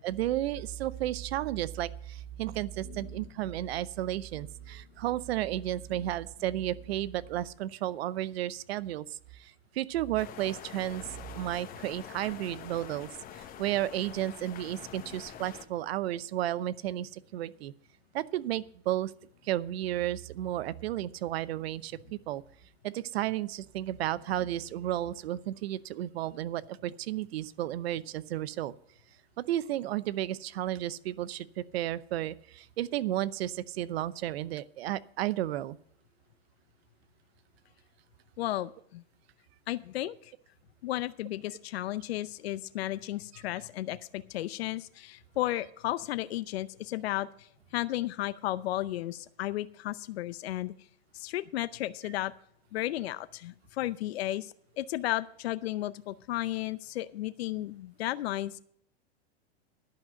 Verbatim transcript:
They still face challenges like inconsistent income and isolations. Call center agents may have steadier pay but less control over their schedules. Future workplace trends might create hybrid models where agents and V As can choose flexible hours while maintaining security. That could make both careers more appealing to a wider range of people. It's exciting to think about how these roles will continue to evolve and what opportunities will emerge as a result. What do you think are the biggest challenges people should prepare for if they want to succeed long term in the ei- either role? Well, I think one of the biggest challenges is managing stress and expectations. For call center agents, it's about handling high call volumes, irate customers, and strict metrics without burning out. For V As, it's about juggling multiple clients, meeting deadlines,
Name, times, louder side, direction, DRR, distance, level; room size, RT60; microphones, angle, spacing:
voice 1, 0.0-11.1 11.3-17.7 18.1-19.1 19.4-22.4 22.8-28.7 29.4-35.8 52.0-52.1 57.5-57.6, right 13 dB, 70° right, 18 dB, 0.7 m, -33 dB
sound 1, 10.2-15.7, left 9 dB, 25° left, 1.0 m, -46 dB
voice 2, 38.4-39.0 39.7-40.3 40.8-50.7 51.1-52.3 52.7-58.6, left 15 dB, 70° left, 15 dB, 0.7 m, -34 dB
11.5 x 5.7 x 9.0 m, 0.64 s
hypercardioid pair, 130°, 32 cm